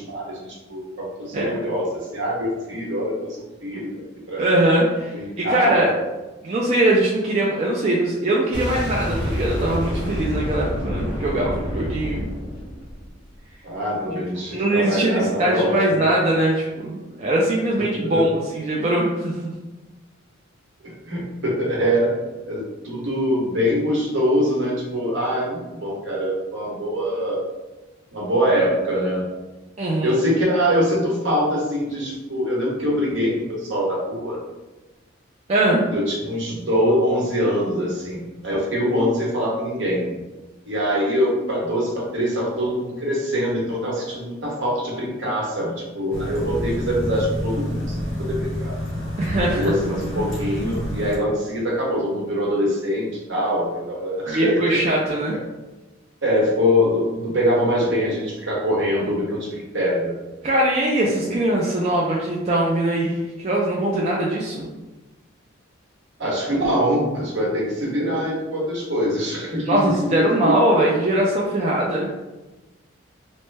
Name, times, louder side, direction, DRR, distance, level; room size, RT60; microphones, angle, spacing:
voice 1, 0.0-1.9 2.1-3.1 3.6-3.9 4.3-4.4 5.1-5.8 13.6-16.2 17.9-18.2 20.8-22.1 22.4-27.4 28.1-29.3 30.0-34.4 35.9-40.2 40.7-47.8 48.2-48.7 49.3-54.8 56.2-60.1 66.2-69.8 70.1-70.5, equal, 65° right, -4 dB, 1.0 m, -23 dB
voice 2, 4.4-5.9 6.4-12.2 14.5-19.4 29.8-30.2 35.5-35.9 49.2-49.7 54.3-55.4 60.4-64.7 69.6-72.1, right 1 dB, 35° right, -4 dB, 0.3 m, -21 dB
Boom, 8.5-13.4, equal, 5° right, 1.0 m, -28 dB
sound 1, 46.1-51.1, left 1 dB, 70° left, 1.0 m, -28 dB
3.1 x 2.1 x 3.2 m, 1.1 s
head